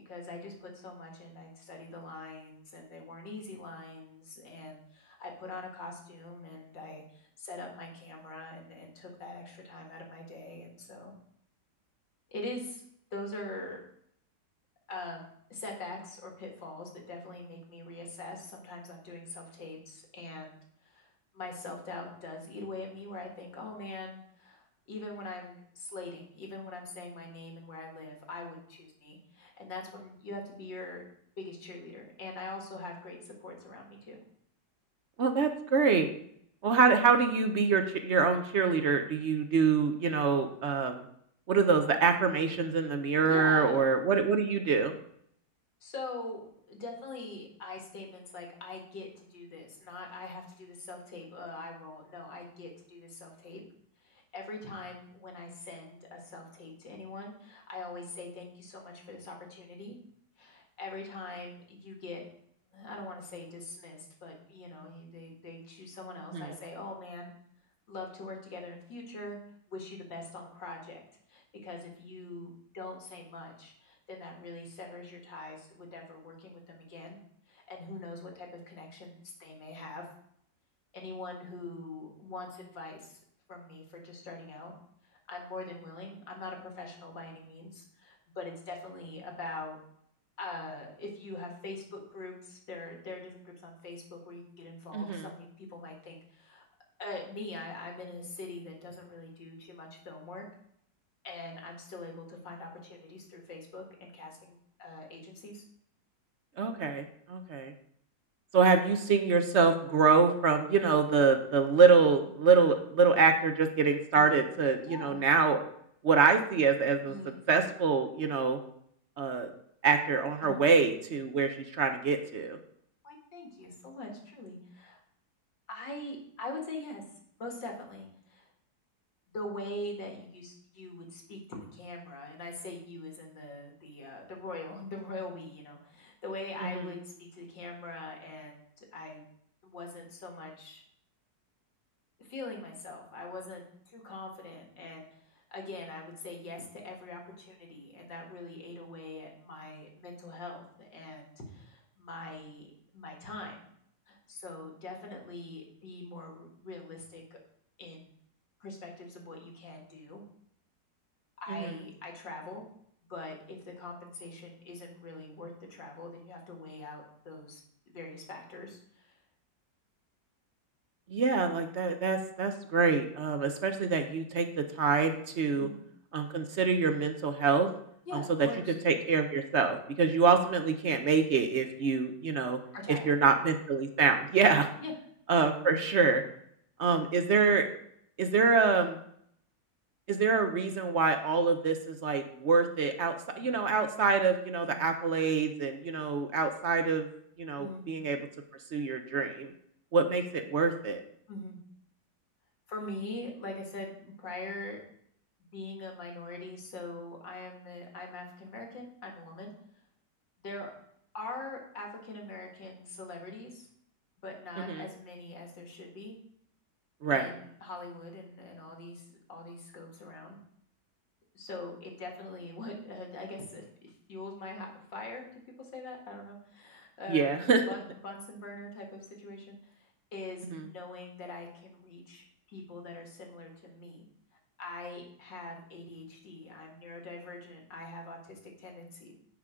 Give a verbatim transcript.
because I just put so much in. I studied the lines, and they weren't easy lines, and I put on a costume, and I set up my camera, and, and took that extra time out of my day. And so it is, those are uh, setbacks or pitfalls that definitely make me reassess. Sometimes I'm doing self-tapes, and my self-doubt does eat away at me, where I think, oh man, even when I'm slating, even when I'm saying my name and where I live, I wouldn't choose me. And that's when you have to be your biggest cheerleader. And I also have great supports around me too. Well, that's great. Well, how do, how do you be your che- your own cheerleader? Do you do, you know, um, what are those, the affirmations in the mirror, Yeah. or what what do you do? So definitely I statements like I get to do this, not I have to do this self tape. Uh, I roll. No, I get to do this self tape. Every time when I send a self tape to anyone, I always say thank you so much for this opportunity. Every time you get, I don't want to say dismissed, but you know, you- they they choose someone else. I say, "Oh man, love to work together in the future. Wish you the best on the project." Because if you don't say much, then that really severs your ties with ever working with them again. And who knows what type of connections they may have. Anyone who wants advice from me for just starting out, I'm more than willing. I'm not a professional by any means, but it's definitely about uh, if you have Facebook groups, there there are different groups on Facebook where you can get involved. Some hmm pe- people might think, uh, me, I, I'm in a city that doesn't really do too much film work, and I'm still able to find opportunities through Facebook and casting uh, agencies. Okay, okay. So have you seen yourself grow from, you know, the the little little little actor just getting started to, you know, Yeah. now what I see as as a hmm successful, you know, uh actor on her hmm way to where she's trying to get to? Why, thank you so much. Truly, I I would say yes, most definitely. The way that you use you would speak to the camera, and I say you as in the the uh, the royal the royal we, you know, the way I Mhm. would speak to the camera, and I wasn't so much feeling myself. I wasn't too confident, and again, I would say yes to every opportunity, and that really ate away at my mental health and my my time. So definitely be more realistic in perspectives of what you can do. Mhm. I I travel, but if the compensation isn't really worth the travel, then you have to weigh out those various factors. Yeah, like that that's that's great. Um, especially that you take the time to Mhm. um consider your mental health um Yeah, so of that you can course. take care of yourself because you ultimately can't make it if you, you know, Are if you're tired. not mentally sound. Yeah. Yeah. Uh for sure. Um is there is there um is there a reason why all of this is like worth it outside, you know, outside of, you know, the accolades and, you know, outside of, you know, Mhm. being able to pursue your dream? What makes it worth it? Mhm. For me, like I said prior, being a minority, so I am a, I'm African American. I'm a woman. There are African American celebrities, but not Mhm. as many as there should be Right. in Hollywood and, and all these all these scopes around. So it definitely what uh, I guess it, it fueled my hi- fire. Do people say that? I don't know. Uh, Yeah. bun- Bunsen burner type of situation is Mhm. knowing that I can reach people that are similar to me. I have A D H D. I'm neurodivergent. I have autistic tendencies.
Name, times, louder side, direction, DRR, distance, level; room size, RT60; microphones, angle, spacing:
voice 1, 0.0-11.1 12.3-12.8 13.1-13.8 14.9-31.0 31.4-34.2 43.2-43.8 45.8-53.6 54.0-60.0 60.4-62.2 62.7-67.3 67.9-69.4 69.7-71.0 71.3-77.2 77.5-80.1 80.9-83.2 83.5-84.7 85.1-89.8 90.4-96.6 97.0-100.5 101.2-105.6 112.3-112.4 114.1-114.4 114.8-115.3 117.1-117.4 120.4-120.7 123.0-125.0 125.7-127.0 127.4-128.5 129.3-139.2 139.6-140.8 142.2-152.7 152.9-153.7 154.1-157.4 157.8-158.1 158.6-160.2 161.4-162.7 163.1-167.6 167.9-169.2 175.5-175.8 178.1-178.7 180.5-180.7 182.7-183.2 184.8-184.9 190.6-190.8 193.3-193.5 194.6-194.9 197.6-197.8 201.3-201.6 202.7-204.8 205.5-209.5 210.4-210.7 211.1-213.7 214.2-216.2 217.1-220.4 221.3-234.0 234.6-239.1, left 2 dB, 85° left, 1 dB, 2.4 m, -43 dB
voice 2, 35.2-36.1 36.6-41.0 41.5-44.9 66.3-66.5 94.9-95.3 106.6-107.7 108.5-115.6 116.0-117.1 117.5-118.6 119.2-119.5 119.8-122.6 161.5-161.7 171.1-175.7 176.1-177.7 178.1-182.6 182.9-184.7 185.3-186.2 186.8-187.6 188.2-189.0 190.1-197.1 197.4-198.2 198.7-199.5 199.9-201.0 214.6-214.9 217.0-217.3 227.1-227.6 230.5-230.6, right 5 dB, 55° right, 7 dB, 0.8 m, -26 dB
10.5 x 4.9 x 5.0 m, 0.67 s
omnidirectional pair, 1.9 m